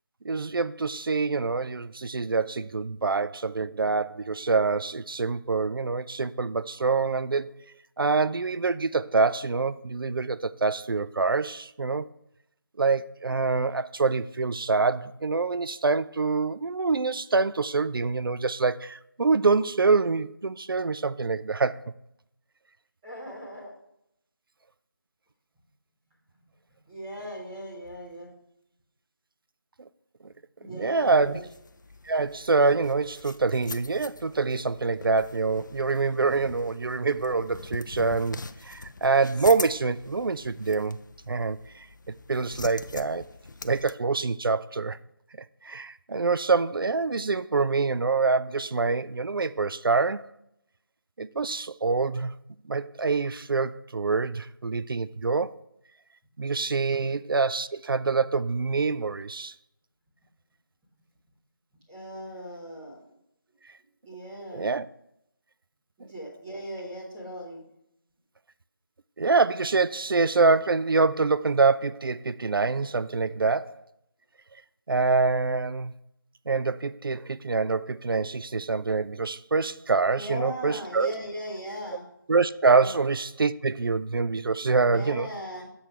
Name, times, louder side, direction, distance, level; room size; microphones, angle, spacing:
voice 1, 0.2-7.5 8.0-12.1 12.8-21.8 30.7-31.4 32.1-41.0 41.3-41.9 42.3-43.2 43.6-45.0 45.6-50.3 51.2-52.3 52.7-55.6 56.4-59.5 64.5-64.9 69.2-73.8 74.9-75.9 76.5-81.1 82.3-85.3, right 4 dB, 90° right, 0.4 m, -25 dB
voice 2, 23.0-23.7 26.9-28.3 30.6-31.4 56.9-57.0 61.9-63.1 64.0-64.7 66.0-67.6 80.1-82.0 82.8-83.0 84.8-85.7, equal, 5° right, 0.8 m, -38 dB
sound 1, 31.0-43.9, left 3 dB, 60° left, 0.4 m, -43 dB
7.6 x 6.1 x 3.3 m
figure-of-eight pair, 170°, 11 cm